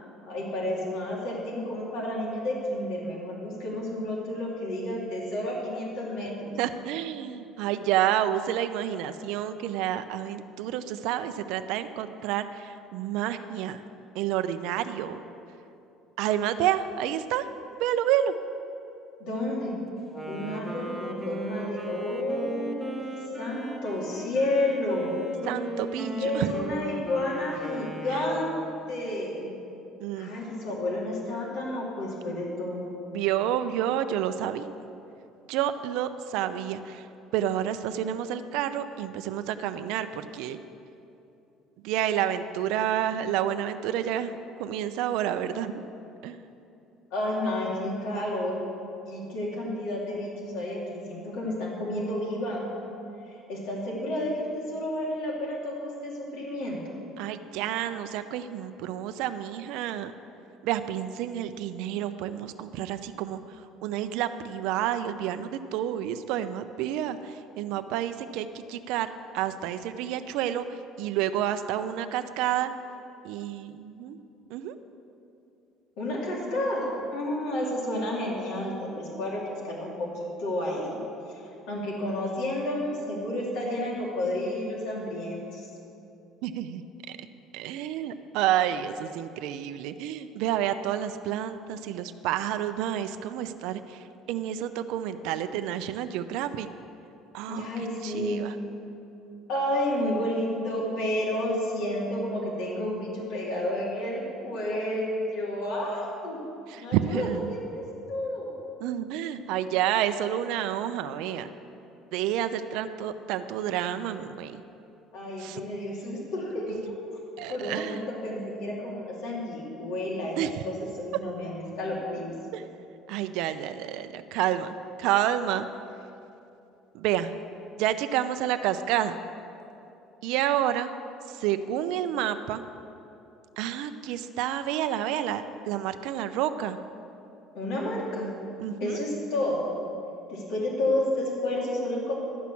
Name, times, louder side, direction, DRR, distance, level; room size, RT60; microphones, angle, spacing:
voice 1, 0.2-6.5 19.2-19.7 20.2-23.0 23.3-25.2 26.1-28.5 28.9-29.5 30.2-32.9 47.1-48.6 49.1-52.7 53.5-57.0 76.0-80.1 80.4-80.9 81.3-81.4 81.7-85.7 97.5-98.4 99.5-105.1 105.3-106.4 106.7-107.8 108.1-108.5 115.1-116.9 117.5-120.4 120.6-122.3 137.5-138.3 138.8-139.7 140.3-142.1, left 1 dB, 75° left, -4 dB, 2.8 m, -31 dB
voice 2, 6.6-13.8 14.1-15.2 16.2-17.5 17.8-18.3 25.4-26.5 28.1-28.2 30.0-30.3 33.1-34.7 35.5-37.1 37.3-40.6 41.8-45.8 46.2-46.4 57.2-60.1 60.6-63.4 63.8-69.1 69.3-72.7 73.2-74.2 74.5-74.8 86.4-87.3 87.5-96.7 97.3-97.7 98.0-98.5 106.7-107.5 108.8-111.5 112.1-114.6 115.4-115.6 116.7-116.8 117.4-118.1 120.4-120.6 122.5-122.6 123.1-125.7 126.9-127.4 127.8-129.1 130.2-130.9 131.3-132.6 133.6-136.8 138.6-139.0, right 11 dB, 75° right, 10 dB, 0.5 m, -29 dB
Wind instrument woodwind instrument, 20.0-29.0, right 2 dB, 5° right, 1.0 m, -37 dB
12.0 x 6.0 x 8.4 m, 2.8 s
cardioid pair, 155°, 0 cm